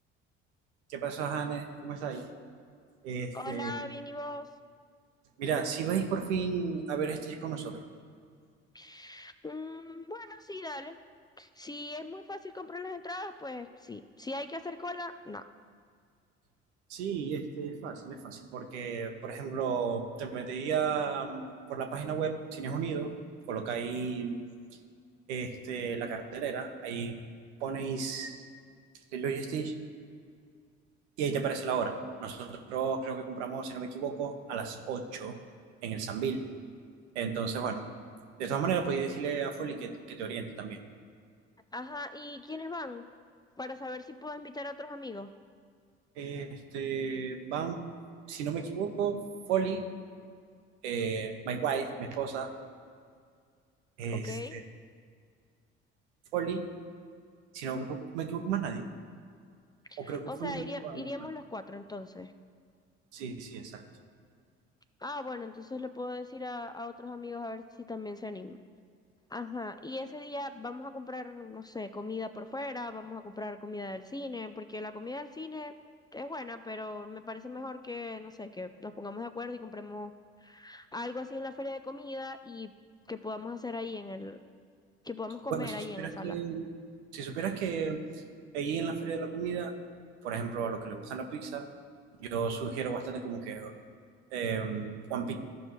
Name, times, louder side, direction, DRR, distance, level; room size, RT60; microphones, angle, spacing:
voice 1, 0.9-2.2 3.0-3.7 5.4-7.8 16.9-23.1 23.5-24.4 25.3-27.1 27.6-28.5 29.1-29.7 31.2-31.9 32.2-35.3 35.8-36.4 37.1-37.8 38.4-40.8 46.2-47.8 48.3-49.2 49.5-49.8 50.8-52.5 54.0-54.6 56.3-56.6 57.5-58.8 60.0-61.1 63.1-63.8 85.5-86.7 87.1-88.2 88.5-89.7 90.2-91.6 92.2-93.7 94.3-95.4, right 6 dB, 80° right, 5 dB, 0.8 m, -33 dB
voice 2, 3.3-4.5 8.7-11.0 11.4-15.4 41.7-43.0 43.6-45.3 54.1-54.5 59.9-62.3 65.0-68.6 69.3-75.8 76.1-80.1 80.4-82.7 83.1-84.4 85.0-86.4, left 2 dB, 15° left, 9 dB, 0.3 m, -39 dB
14.5 x 5.3 x 3.1 m, 2.1 s
hypercardioid pair, 55°, 34 cm